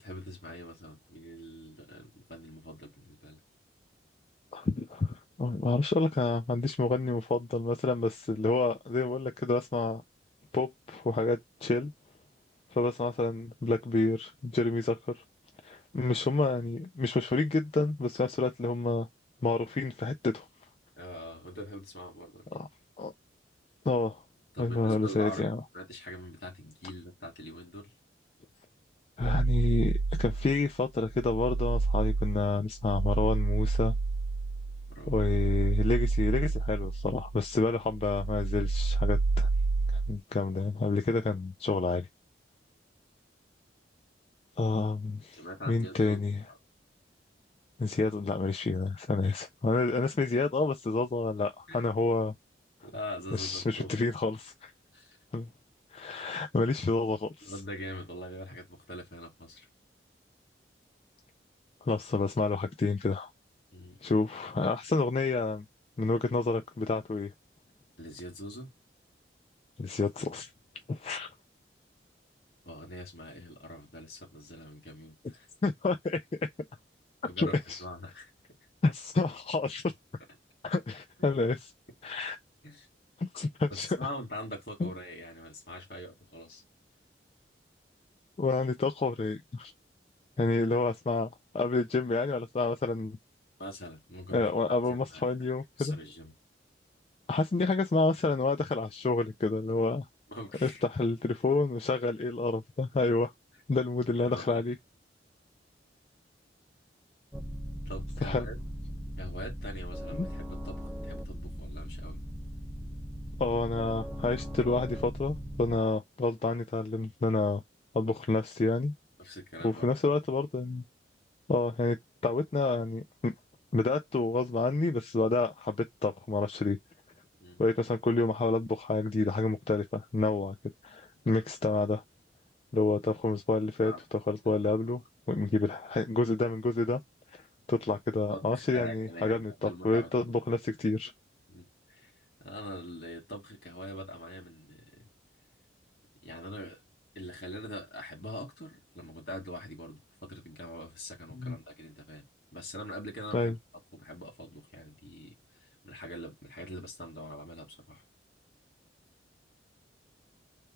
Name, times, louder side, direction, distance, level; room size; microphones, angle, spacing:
voice 1, 0.0-3.4 21.0-22.6 24.5-27.9 34.9-35.3 37.6-37.8 45.3-46.2 51.7-51.9 52.8-53.9 54.9-55.2 57.4-59.7 63.7-64.0 68.0-68.7 72.7-75.5 77.2-78.3 81.2-81.4 82.6-82.9 83.7-86.6 93.6-95.5 95.8-96.3 100.3-100.8 104.2-104.6 107.9-108.5 109.2-112.2 119.2-119.9 127.4-127.6 133.8-134.0 138.3-140.1 141.5-142.1 142.4-145.0 146.2-146.8 147.2-152.2 152.5-153.5 153.9-155.3 155.8-158.0, equal, 60° left, 1.9 m, -43 dB
voice 2, 4.5-10.0 10.5-11.9 12.7-15.2 15.6-19.1 19.4-20.5 22.5-22.7 23.0-23.1 23.9-24.2 24.6-25.6 29.2-29.9 30.2-33.9 35.1-39.5 39.9-42.1 44.6-46.5 47.8-52.3 53.3-54.7 55.3-55.5 55.9-57.5 61.8-63.3 64.0-65.6 66.0-67.3 69.8-70.5 70.9-71.4 75.6-76.5 77.4-77.8 78.8-79.8 80.6-81.7 82.0-82.4 83.2-84.0 84.8-84.9 88.4-89.7 90.4-93.2 94.3-96.0 97.3-100.1 100.6-103.3 103.7-104.8 108.2-108.5 110.1-110.3 113.4-117.6 117.9-118.9 119.6-120.8 121.5-122.0 122.2-123.3 123.7-126.8 127.6-130.6 130.8-132.0 132.7-133.9 134.3-135.0 135.3-137.0 137.3-141.1 151.3-151.6 153.3-153.6, left 3 dB, 35° left, 0.3 m, -29 dB
sound 1, 29.2-30.6 31.0-37.6 37.9-40.2, right 3 dB, 45° right, 0.4 m, -29 dB
sound 2, 107.3-115.8, equal, ahead, 0.7 m, -39 dB
3.4 x 2.2 x 4.3 m
head